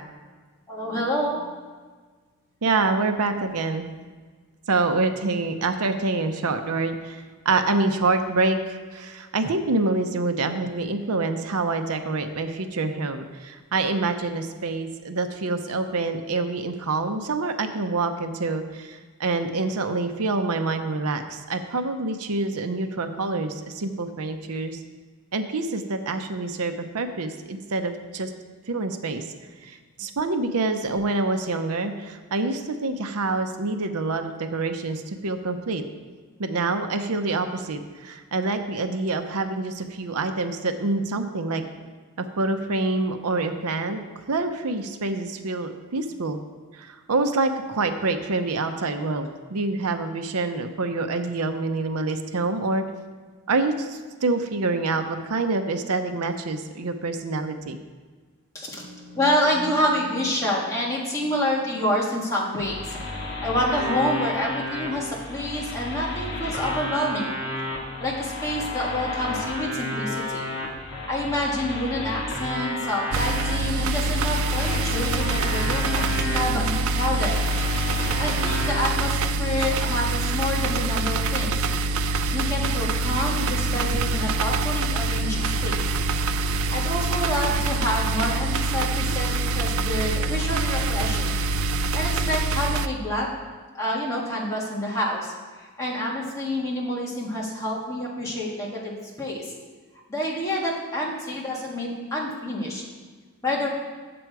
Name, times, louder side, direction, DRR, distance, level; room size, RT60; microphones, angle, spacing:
voice 1, 0.7-1.6 58.5-63.0 63.4-67.3 68.0-70.4 71.1-77.4 78.2-81.6 82.3-85.8 86.7-91.3 91.9-93.3 93.7-95.3 95.6-99.4 100.1-102.8 103.4-103.7, left 1 dB, 15° left, -4 dB, 1.6 m, -28 dB
voice 2, 2.6-3.9 4.7-7.2 7.4-24.8 25.3-28.3 28.7-29.2 29.6-35.8 36.4-41.6 42.2-44.0 44.3-46.4 46.7-52.8 53.5-57.8 66.6-66.7 74.3-74.4, right 3 dB, 90° right, 7 dB, 0.7 m, -26 dB
sound 1, 62.6-78.8, left 2 dB, 55° left, 1.6 m, -32 dB
sound 2, 73.1-92.9, right 3 dB, 70° right, 0.3 m, -25 dB
7.8 x 7.7 x 4.7 m, 1.4 s
head